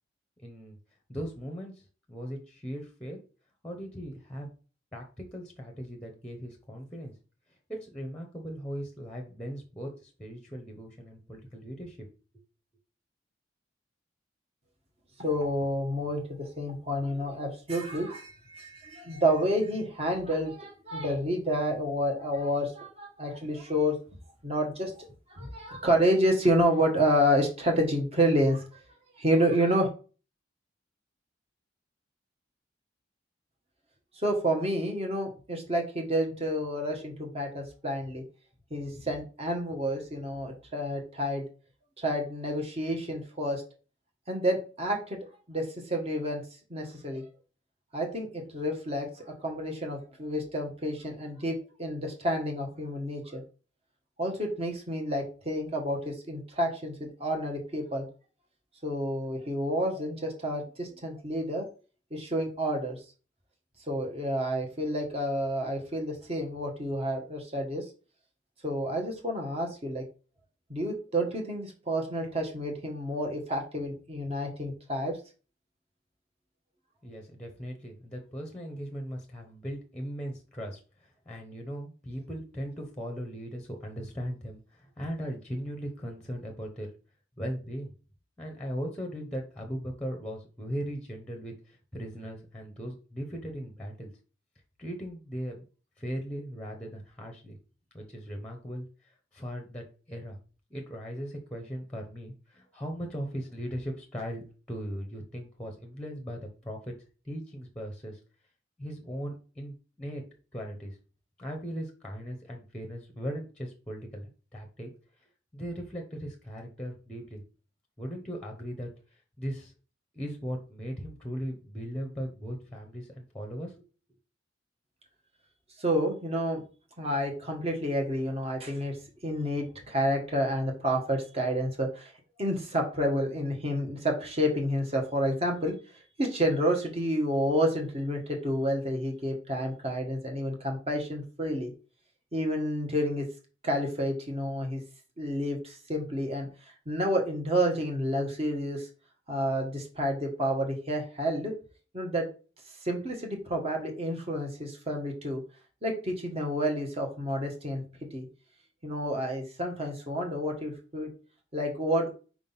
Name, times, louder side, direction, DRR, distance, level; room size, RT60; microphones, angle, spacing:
voice 1, 0.4-0.8 1.1-3.2 3.6-4.5 4.9-7.1 7.7-12.1 77.0-86.9 87.4-87.9 88.4-94.1 94.8-95.6 96.0-97.6 97.9-100.4 100.7-106.9 107.2-108.2 108.8-110.2 110.5-111.0 111.4-114.9 115.5-117.4 118.0-119.7 120.1-123.8, equal, 5° left, 2 dB, 0.9 m, -38 dB
voice 2, 15.2-24.0 24.4-25.0 25.3-28.6 29.2-29.9 34.2-38.2 38.7-41.4 42.0-43.6 44.3-45.2 45.5-46.4 46.7-47.2 47.9-53.4 54.2-58.1 58.8-61.6 62.1-63.0 63.9-67.8 68.6-70.0 70.7-75.2 125.8-126.6 127.0-129.0 129.2-132.1 132.4-135.7 136.2-141.7 142.3-143.2 143.6-144.8 145.2-146.5 146.9-148.9 149.3-151.5 151.9-152.3 152.8-155.4 155.8-157.8 158.1-158.3 158.8-161.1 161.5-162.1, equal, 35° right, 1 dB, 1.4 m, -29 dB
4.7 x 3.7 x 5.6 m, 0.37 s
head